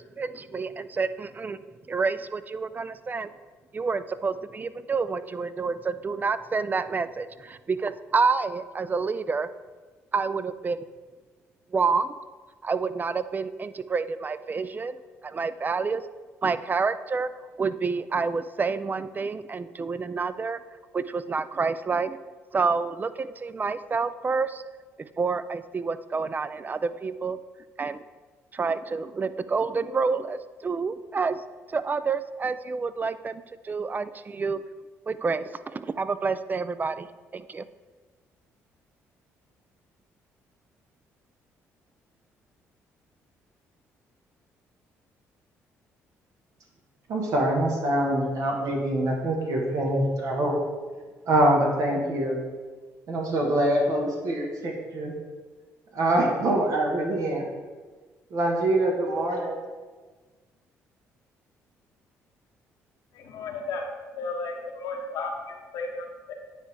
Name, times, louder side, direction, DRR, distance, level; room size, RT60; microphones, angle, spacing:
voice 1, 0.0-1.6 1.9-3.3 3.7-9.5 10.1-10.9 11.7-12.2 12.6-15.0 15.2-16.0 16.4-17.3 17.6-20.6 20.9-22.2 22.5-24.6 25.0-27.4 27.8-28.0 28.5-31.4 31.7-34.6 35.1-37.7, right 4 dB, 30° right, 14 dB, 0.3 m, -28 dB
voice 2, 47.1-50.6 51.2-52.4 53.1-55.1 55.9-57.5 58.3-59.5, right 1 dB, 65° right, 0 dB, 1.2 m, -24 dB
voice 3, 63.1-63.9 64.2-66.3, left 3 dB, 75° left, 2 dB, 0.9 m, -34 dB
9.6 x 3.4 x 3.3 m, 1.4 s
supercardioid pair, 65°, 6 cm